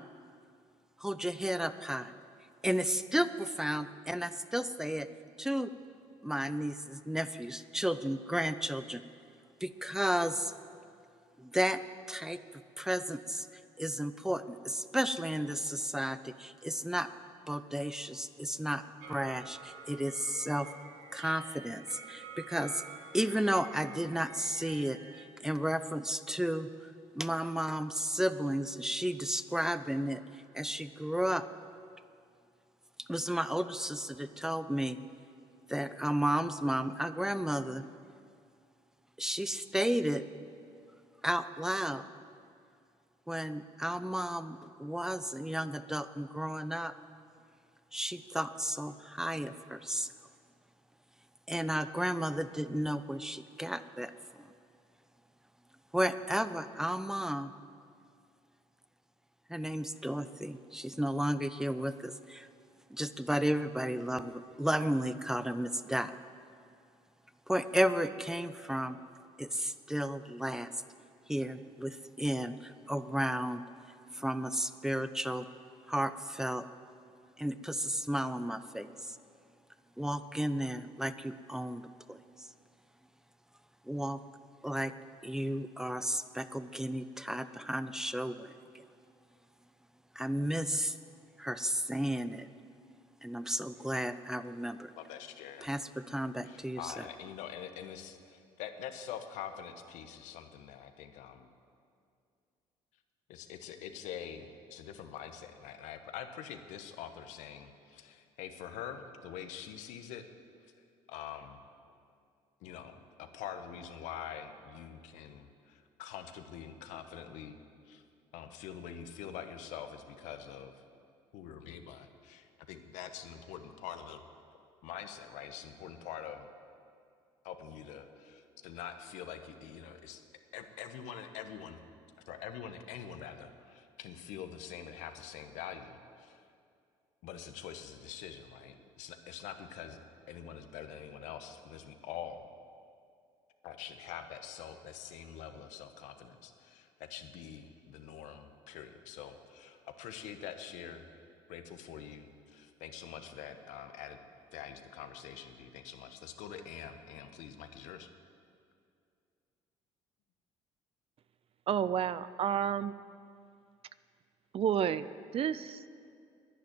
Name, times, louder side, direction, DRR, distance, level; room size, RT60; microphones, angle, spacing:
voice 1, 1.0-2.1 2.6-5.1 5.4-5.7 6.2-9.0 9.6-10.5 11.4-11.8 12.1-13.5 13.8-17.1 17.5-20.7 21.1-22.8 23.1-26.7 27.1-31.5 33.1-35.0 35.7-37.8 39.2-40.2 41.2-42.0 43.3-46.9 47.9-50.1 51.5-54.1 54.4-54.5 55.9-57.5 59.5-62.5 62.9-66.1 67.5-69.0 69.4-70.7 71.3-73.6 74.1-75.5 75.9-76.6 77.4-79.2 80.0-81.8 82.1-82.5 83.9-84.2 84.6-84.9 85.2-88.5 90.1-91.0 91.4-92.5 93.2-94.9 95.6-97.0, equal, 5° right, 12 dB, 0.7 m, -33 dB
sound 1, 19.0-25.2, right 5 dB, 90° right, 1.5 m, -49 dB
voice 2, 95.0-95.7 96.4-101.5 103.3-110.2 111.1-111.6 112.6-112.9 113.2-117.6 117.8-118.0 118.3-120.8 121.3-124.2 124.8-126.5 127.4-130.2 130.5-131.8 132.3-136.4 137.2-140.0 140.3-142.5 143.6-151.0 151.5-154.2 154.5-158.1, left 9 dB, 80° left, 8 dB, 1.1 m, -45 dB
voice 3, 161.7-162.9 164.5-165.1 165.3-165.8, right 9 dB, 50° right, 16 dB, 0.5 m, -30 dB
11.0 x 10.5 x 9.0 m, 2.3 s
supercardioid pair, 70°, 12 cm